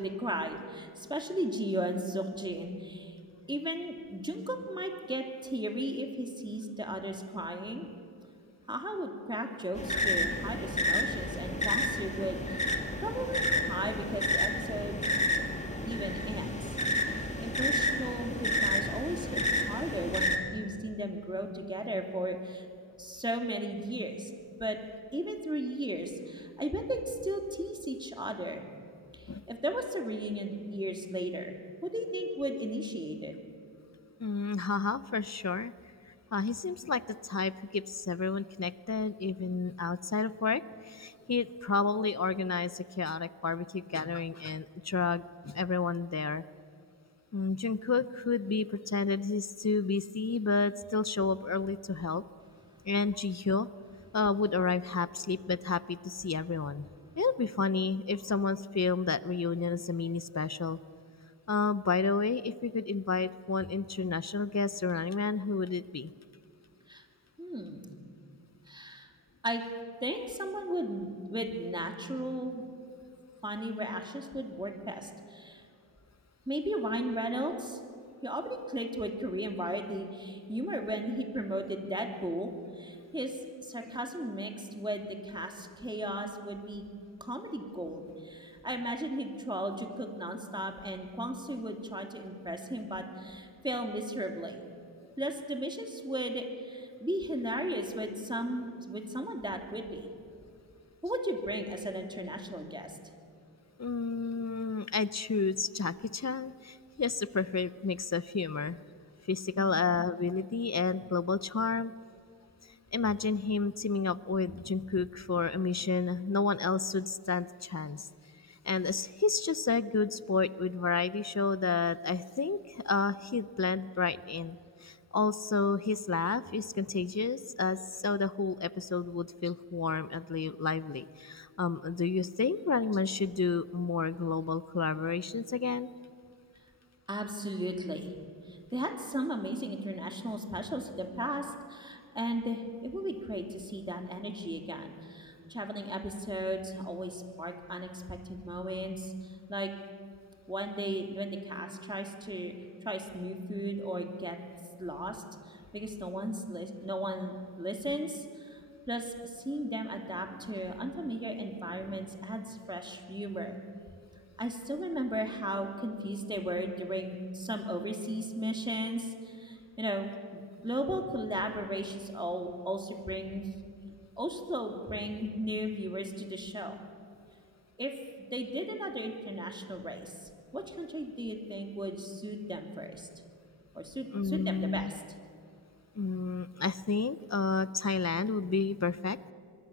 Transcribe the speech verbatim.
cried, especially Gio and Seokjin. Even Jungkook might get teary if he sees the others crying. Haha would crack jokes to hide his emotions, and Kwangsu would probably cry because the episode even ends. Emotional goodbyes always hit harder when you've seen them grow together for so many years. But even through years, I bet they'd still tease each other. If there was a reunion years later, who do you think would initiate it? Mm, haha, for sure. Uh, he seems like the type who keeps everyone connected, even outside of work. He'd probably organize a chaotic barbecue gathering and drag everyone there. Mm, Jungkook could be pretended he's too busy but still show up early to help. And Jihyo uh, would arrive half asleep but happy to see everyone. It would be funny if someone's filmed that reunion as a mini special. Uh, by the way, if we could invite one international guest to Running Man, who would it be? I think someone would with natural funny reactions would work best. Maybe Ryan Reynolds? He already clicked with Korean variety humor when he promoted Deadpool. His sarcasm mixed with the cast chaos would be comedy gold. I imagine he'd troll Jungkook nonstop and Kwang Soo would try to impress him but fail miserably. Plus the missions would be hilarious with some with someone that witty. Who would you bring as an international guest? Mm, I choose Jackie Chan. He has the perfect mix of humor, physical uh, ability, and global charm. Imagine him teaming up with Jungkook for a mission no one else would stand a chance. And as he's just a good sport with variety show that I think uh, he'd blend right in. Also, his laugh is contagious, uh, so the whole episode would feel warm and li- lively. Um, do you think Running Man should do more global collaborations again? Absolutely. They had some amazing international specials in the past, and it would be great to see that energy again. Traveling episodes always spark unexpected moments, like one day when the cast tries to tries new food or gets lost because no one's lis- no one listens. Plus, seeing them adapt to unfamiliar environments adds fresh humor. I still remember how confused they were during some overseas missions. You know, global collaborations al- also bring also bring new viewers to the show. If they did another international race, which country do you think would suit them first, or suit suit them the Mm, best? mm, I think uh, Thailand would be perfect.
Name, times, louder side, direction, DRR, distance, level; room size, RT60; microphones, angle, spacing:
voice 1, 0.0-3.2 3.5-7.9 8.7-15.0 15.8-16.7 17.0-22.7 23.0-24.3 24.6-24.8 25.1-28.6 29.1-33.3 66.9-67.0 67.4-67.9 68.7-69.1 69.4-69.6 70.0-72.6 73.4-75.6 76.5-77.8 78.2-86.8 87.2-94.6 95.2-100.1 101.0-102.9 109.6-109.8 137.1-138.1 138.5-149.7 150.5-152.5 152.8-154.4 154.8-158.6 158.9-163.6 164.4-173.5 174.2-176.8 177.8-177.9 178.3-183.1 183.7-184.9, equal, 10° right, 4 dB, 3.0 m, -36 dB
sound 1, 9.8-20.4, left 1 dB, 15° left, 2.5 m, -31 dB
voice 2, 34.2-35.7 36.1-46.4 47.3-52.2 52.8-53.7 54.1-56.9 57.2-60.8 61.5-66.1 103.8-108.8 109.3-111.9 112.9-118.1 118.6-135.9 184.1-184.9 185.9-189.3, left 4 dB, 35° left, 18 dB, 0.7 m, -31 dB
25.0 x 22.5 x 7.2 m, 2.5 s
wide cardioid pair, 65°, 46 cm